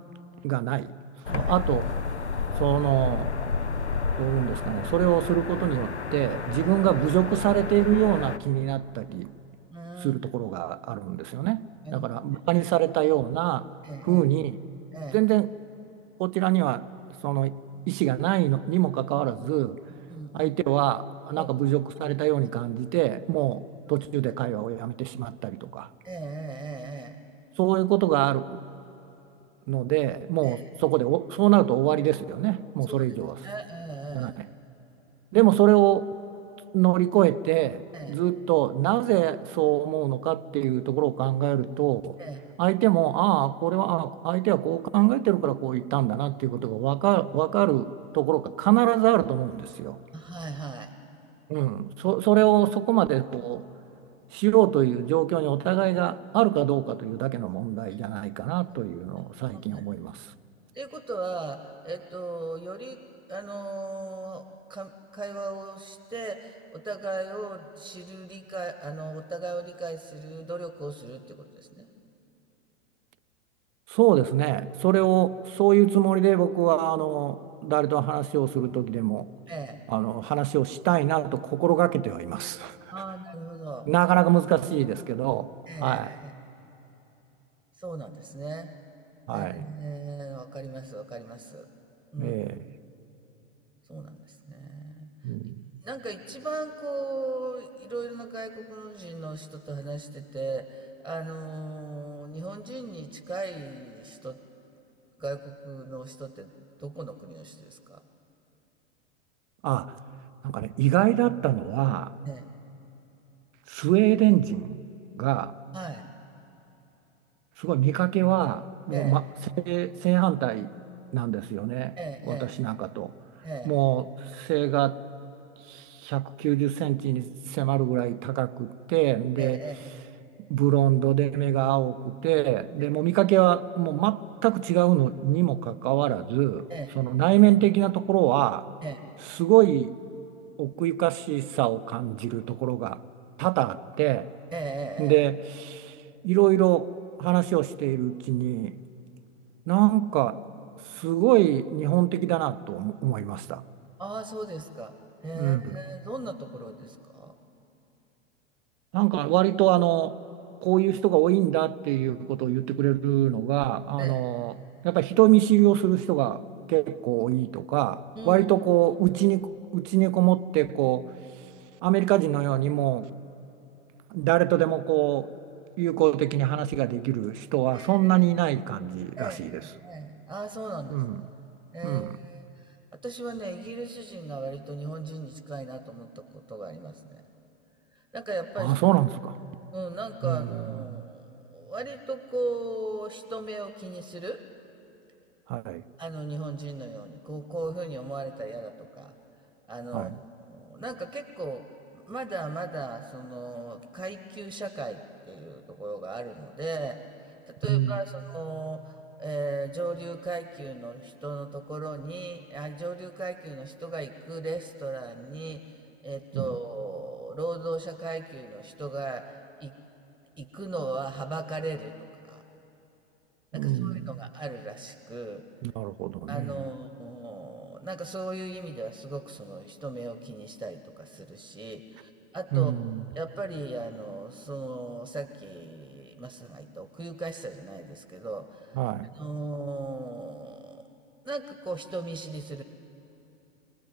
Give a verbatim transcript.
がない。あとそのどういうんですかね、それをすることによって自分が侮辱されているような気になったりするところがあるんですよね。だからバカにされたような風に全然こちらにはその意思がないのにもかかわらず、相手はなんか侮辱されたように感じてもう途中で会話をやめてしまったりとか、そういうことがあるので、もうそこでおそうなると終わりですよね。もうそれ以上は。はい、でもそれを乗り越えてずっとなぜそう思うのかっていうところを考えると、相手もああこれはあ相手はこう考えてるからこう言ったんだなっていうことが分かる、分かるところが必ずあると思うんですよ。はいはい。うん、そ, それをそこまでこう知ろうという状況にお互いがあるかどうかというだけの問題じゃないかなというのを最近思います。ということは、えっと、よりあのか会話をしてお互いを知る理解あのお互いを理解する努力をするっていうことですね。そうですね。それをそういうつもりで僕はあの誰と話をする時でも、ええ、あの話をしたいなと心がけてはいます。ああ、なるほど。なかなか難しいですけど、ええ、はい。そうなんですね。はい。えー、わかりますわかります。うん、ええそうなんですね。うん、なんか一番こういろいろな外国人の人と話してて、あのー、日本人に近い人、外国の人ってどこの国の人ですか？あ、なんかね、意外だったのは、ね、スウェーデン人が、はい、すごい見かけはもう、まええ、正反対なんですよね、ええ、私なんかと。ええ、もう背がひゃくきゅうじゅっセンチに迫るぐらい高くて、で、ええ、ブロンドで目が青くて、でもう見かけはもう全く違うのにもかかわらず、ええ、その内面的なところはすごい奥ゆかしさを感じるところが多々あって、ええ、でいろいろ話をしているうちになんかすごい日本的だなと思いました。ああ、そうですか。えーうん、どんなところですか？なんか割とあのこういう人が多いんだっていうことを言ってくれるのが、あのやっぱり人見知りをする人が結構多いとか、うん、割とこう内に内にこもってこうアメリカ人のようにもう誰とでもこう友好的に話ができる人はそんなにいない感じらしいです。ああ、そうなんです、うんえーうん、私はね、イギリス人が割と日本人に近いなと思ったことがありますね。なんかやっぱりあ、そうなんですか。うん、なんかあの、うん、割とこう人目を気にする、はい、あの日本人のようにこう、こういうふうに思われたら嫌だとか、あの、はい、なんか結構まだまだその階級社会っていうところがあるので、例えばその、うんえー、上流階級の人のところに上流階級の人が行くレストランに、えーと、労働者階級の人が行くのははばかれるとか、なんかそういうのがあるらしく、うん、なるほどね。あのなんかそういう意味ではすごくその人目を気にしたりとかするし、あと、うん、やっぱりあのそのさっきマスターが言った奥ゆかしさじゃないですけど、はい、あのー、なんかこう人見知りする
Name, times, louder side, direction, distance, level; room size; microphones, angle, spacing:
voice 1, 0.4-0.9 1.3-1.8 2.6-3.3 4.2-9.3 10.0-11.6 11.9-13.7 14.1-14.6 15.1-15.5 16.2-16.8 17.2-17.6 17.9-19.8 20.3-25.9 27.6-28.6 29.7-33.3 34.1-34.5 35.3-36.1 36.7-37.8 38.1-42.2 42.6-50.0 51.5-53.7 54.3-60.2 73.9-79.3 79.9-82.8 83.9-85.5 85.8-86.1 89.3-89.7 92.2-92.6 95.2-95.8 109.6-109.9 110.4-112.1 113.7-114.8 115.2-115.5 117.6-119.3 119.6-120.7 121.1-122.0 122.3-123.1 123.6-124.1 124.3-125.0 125.7-129.6 130.5-136.7 137.0-138.7 139.4-139.9 140.6-143.0 143.4-144.3 145.0-145.9 146.2-146.9 147.2-148.8 149.7-150.4 150.9-153.6 155.3-155.8 158.9-160.2 160.6-164.5 164.8-166.4 166.7-171.1 171.8-173.0 174.1-175.3 175.8-179.6 180.9-181.2 181.8-182.2 188.6-189.4 190.2-190.6 190.9-191.0 195.5-195.8 199.9-200.1 207.7-208.0 216.3-216.5 223.5-224.1 225.6-226.5 232.5-233.0 238.8-239.1, right 17 dB, 35° right, 0.5 m, -24 dB
sound 1, 1.2-8.4, left 5 dB, 85° left, 0.8 m, -30 dB
voice 2, 9.7-10.2 11.8-12.6 13.8-14.2 14.9-15.2 19.9-20.5 21.4-21.5 26.0-27.2 30.4-30.7 32.9-33.1 33.4-34.4 37.9-38.2 42.2-42.4 50.1-50.9 57.9-58.0 58.5-58.8 59.2-59.9 60.7-63.0 63.3-71.9 79.5-79.8 82.9-83.9 85.7-86.3 87.8-88.7 89.3-91.7 92.1-92.9 93.9-95.3 95.8-104.4 105.2-106.5 106.8-108.0 112.3-112.5 115.7-116.1 118.9-119.2 122.0-122.8 123.4-123.7 129.4-129.8 136.7-136.9 138.8-139.0 144.5-145.2 154.0-154.9 155.2-157.3 164.0-164.2 168.2-168.5 177.7-178.2 179.2-181.1 181.7-187.2 187.9-188.8 189.7-194.4 196.0-199.1 199.7-200.1 200.4-201.7 201.9-219.7 220.4-222.4 223.5-225.4 226.3-232.7 233.1-238.8 239.1-240.9 241.2-242.6, right 3 dB, 5° right, 1.1 m, -37 dB
26.0 x 19.0 x 9.2 m
figure-of-eight pair, 95°, 33 cm